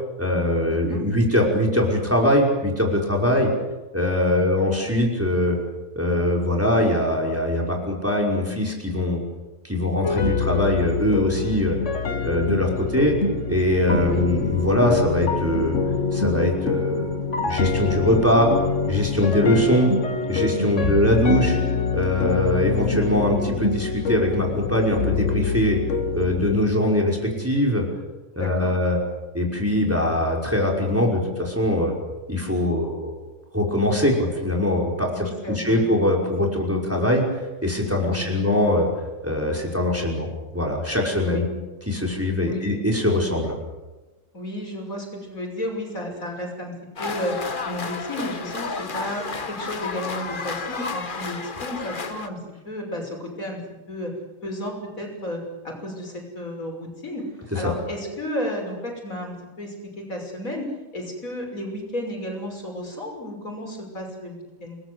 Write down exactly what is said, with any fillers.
Heu, huit heures huit heures du travail, huit heures de travail. Heu, ensuite, heu heu, voilà, il y a il y a il y a ma compagne, mon fils qui vont qui vont rentrer du travail, heu, eux aussi, heu heu, de leur côté et hem, voilà, ça va être, heu, ça va être, heu, gestion du repas, gestion des leçons, gestion de la douche, heu, éventuellement un petit peu discuter avec ma compagne, un peu débriefer, heu, de nos journées respectives. Heu et puis, bah, très rapidement, de toute façon, heu, il faut recommencer, quoi, finalement, partir se coucher pour, heu, pour retourner au travail et c'est un enchaînement, heu heu, c'est un enchaînement. Voilà, chaque semaine qui se suivent et Oui. et et se ressemblent. Oui, je vois ce que tu veux dire. Oui, ça ça reste un petit peu, heu, une routine et je sens que c'est pas quelque chose également de facile quand tu me l'exprimes. Ça sent un petit peu, bah, ce côté un petit peu, heu, pesant peut-être, heu, à cause de cette, heu, routine. C'est ça. Alors est-ce que, heu, donc là tu m'as un petit peu expliqué ta semaine. Est-ce que les week-ends également se ressemblent ou comment se passent les week-ends?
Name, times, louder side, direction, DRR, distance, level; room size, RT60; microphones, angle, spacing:
voice 1, 0.2-3.5 3.9-5.6 6.0-9.2 9.6-11.8 12.2-13.2 13.5-15.8 16.1-18.5 18.9-19.9 20.3-21.6 21.9-25.8 26.1-27.9 28.4-29.0 29.3-32.0 32.3-33.1 33.5-37.3 37.6-38.9 39.2-41.5 41.9-43.5 57.5-57.7, left 1 dB, 10° right, -1 dB, 5.5 m, -22 dB
voice 2, 0.7-1.0 4.2-4.5 14.0-14.2 20.7-21.0 28.3-28.7 35.2-35.9 38.1-38.4 41.3-41.5 42.4-42.7 44.3-46.7 47.0-47.4 47.6-52.4 52.6-53.6 53.9-54.1 54.4-57.2 57.5-64.8, left 1 dB, 85° left, 1 dB, 6.5 m, -33 dB
sound 1, 10.0-26.6, left 4 dB, 60° left, 1.9 m, -25 dB
sound 2, 47.0-52.3, left 4 dB, 40° left, 1.4 m, -31 dB
29.0 x 20.5 x 8.1 m, 1.1 s
omnidirectional pair, 1.4 m